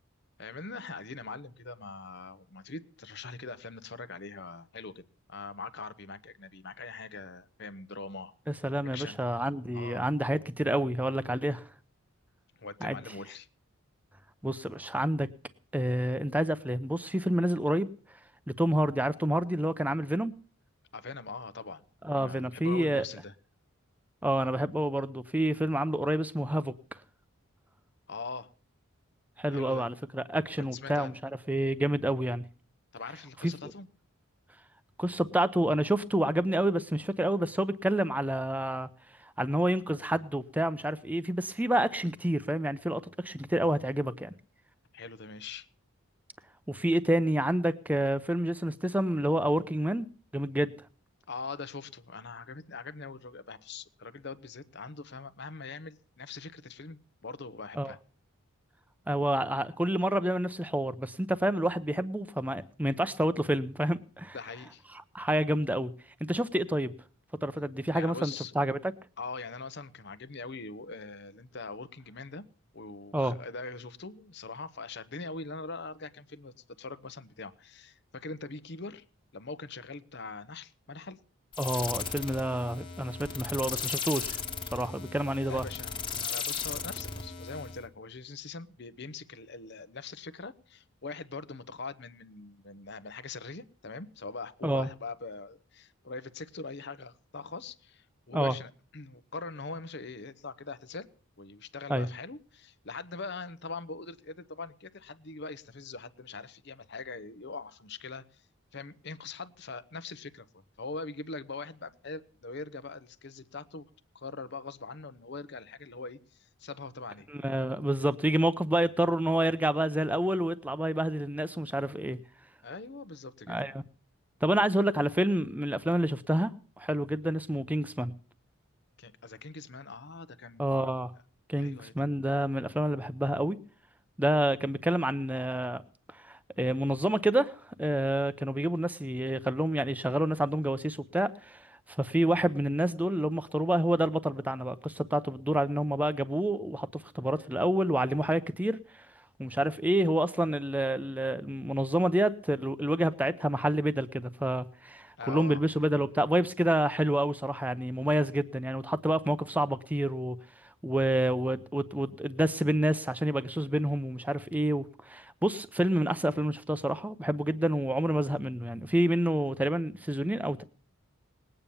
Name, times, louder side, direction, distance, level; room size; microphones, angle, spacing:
voice 1, 0.4-5.0 5.3-8.3 8.9-9.2 9.7-10.1 12.6-13.5 20.9-21.8 22.1-23.3 28.1-28.5 29.5-29.9 30.7-31.1 32.9-33.9 44.9-45.7 51.3-58.0 64.3-64.8 67.9-68.5 69.2-72.4 72.7-79.0 79.3-81.2 85.4-101.1 101.4-108.2 108.7-110.5 110.8-113.8 114.1-117.3 122.6-123.6 129.0-130.8 131.6-131.9 155.2-155.6, left 4 dB, 50° left, 0.9 m, -42 dB
voice 2, 8.5-11.6 12.8-13.0 14.4-15.3 15.7-17.9 18.5-20.3 22.0-23.0 24.2-26.7 29.4-32.4 33.4-33.7 35.0-38.9 39.4-44.3 46.7-50.1 50.3-50.7 57.8-57.9 59.1-64.4 65.1-65.9 66.2-66.9 67.4-68.9 73.1-73.3 81.6-84.4 84.7-85.6 94.6-94.9 98.3-98.5 101.9-102.1 117.3-122.2 123.5-123.8 124.4-126.5 126.8-128.1 130.6-131.1 131.5-133.6 134.2-135.8 136.1-141.6 141.9-148.8 149.4-160.4 160.8-170.6, right 1 dB, 5° right, 0.7 m, -28 dB
sound 1, 81.5-87.9, left 6 dB, 20° left, 1.5 m, -36 dB
20.0 x 9.0 x 7.0 m
head